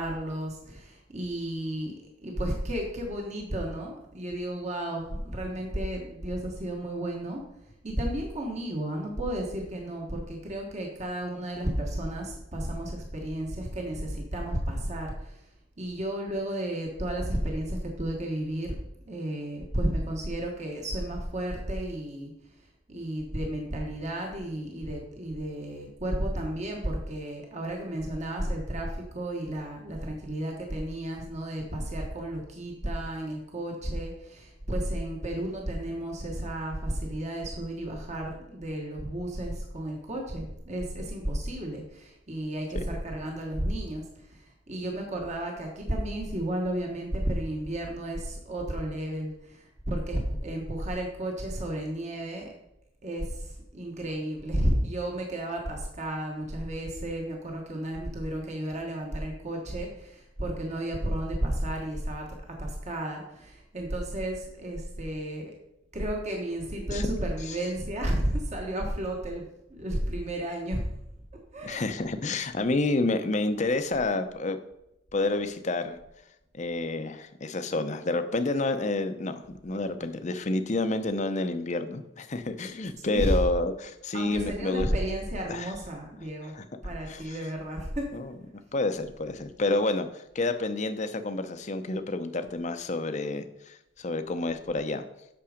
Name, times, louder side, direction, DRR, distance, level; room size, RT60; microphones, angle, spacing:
voice 1, 0.0-1.9 2.2-7.4 7.8-15.4 15.8-18.8 19.1-22.3 22.9-52.5 53.0-65.5 65.9-70.9 71.5-71.9 83.0-83.4 84.1-88.2, right 1 dB, 40° right, 0 dB, 1.3 m, -32 dB
voice 2, 71.6-74.6 75.1-76.0 76.5-85.0 85.5-85.7 86.5-86.6 87.1-87.4 88.1-88.3 88.7-95.0, left 2 dB, 40° left, 9 dB, 0.7 m, -29 dB
8.5 x 6.2 x 5.0 m, 0.85 s
head